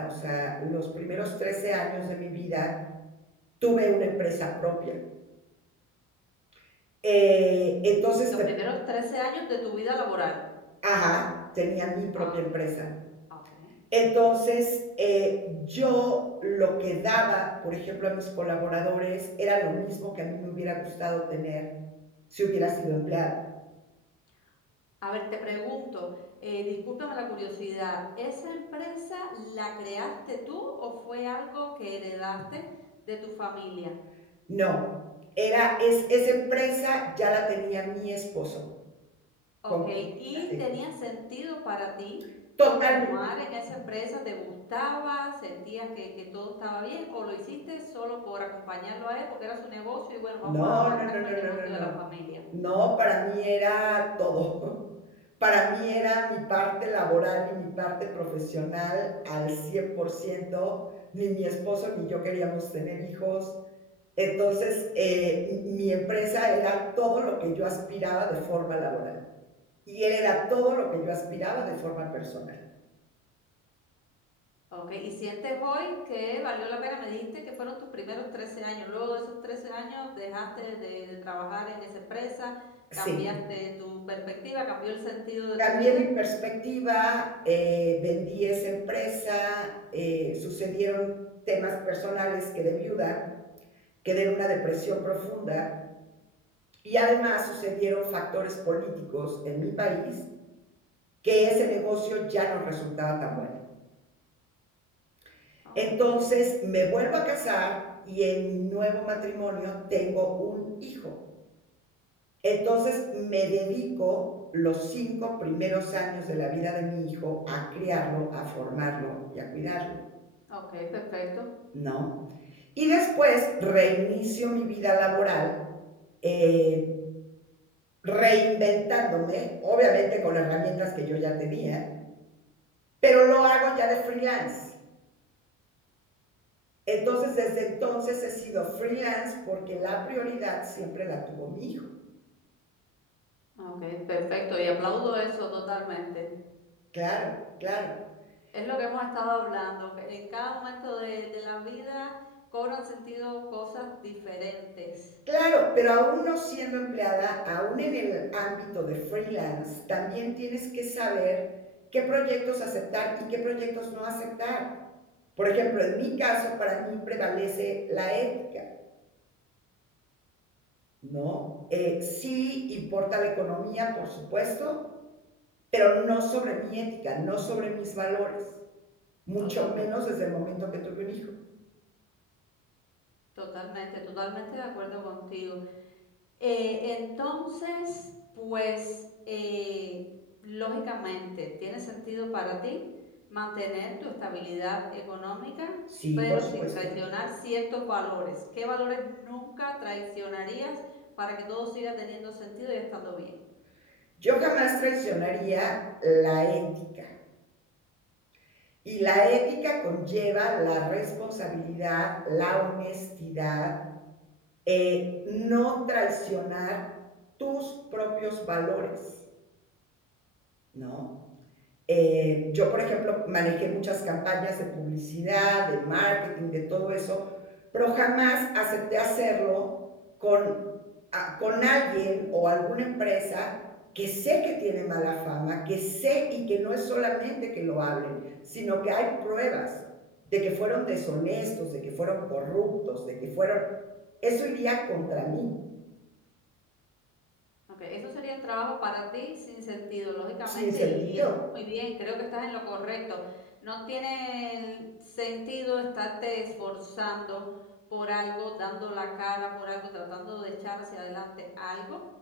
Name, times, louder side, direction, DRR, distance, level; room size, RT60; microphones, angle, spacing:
voice 1, 0.0-2.7 3.6-5.0 7.0-8.5 10.8-12.9 13.9-21.7 22.3-23.3 34.5-34.8 35.4-38.7 39.7-39.8 40.3-40.6 42.6-43.1 50.4-52.0 52.5-54.8 55.4-60.8 61.1-63.5 64.2-69.2 69.9-72.6 83.0-83.2 85.6-91.1 91.5-93.2 94.0-95.7 96.8-100.2 101.2-103.5 105.8-107.8 108.0-111.1 112.4-114.2 114.5-120.0 121.7-122.1 122.8-125.5 126.2-126.9 128.0-131.8 133.0-134.5 136.9-141.8 146.9-147.3 147.6-147.9 155.3-161.4 161.9-164.7 165.4-168.6 171.0-171.4 171.7-174.8 175.7-178.4 179.3-181.3 196.0-196.7 204.2-206.7 207.0-207.1 208.9-213.8 214.7-216.8 217.4-218.9 220.7-221.1 221.9-227.2 227.7-229.7 230.2-230.5 231.1-233.5 233.9-238.1 238.5-239.7 240.3-243.7 244.2-245.5 250.5-251.4, right 1 dB, 15° right, 0 dB, 0.6 m, -27 dB
voice 2, 8.5-10.4 12.1-12.3 13.3-13.7 25.0-26.1 26.4-32.6 33.1-34.0 39.6-42.2 42.6-52.4 74.7-82.5 82.9-86.0 105.6-106.3 120.5-121.5 143.6-146.3 148.5-152.1 152.5-155.0 179.4-179.9 183.4-185.7 186.4-188.0 188.3-189.0 189.3-190.0 190.4-192.8 193.3-195.8 196.2-200.8 201.2-203.4 247.8-251.2 251.5-254.9 255.2-257.4 257.9-262.0, left 3 dB, 35° left, 2 dB, 0.6 m, -34 dB
2.4 x 2.1 x 3.6 m, 1.1 s
hypercardioid pair, 55°, 41 cm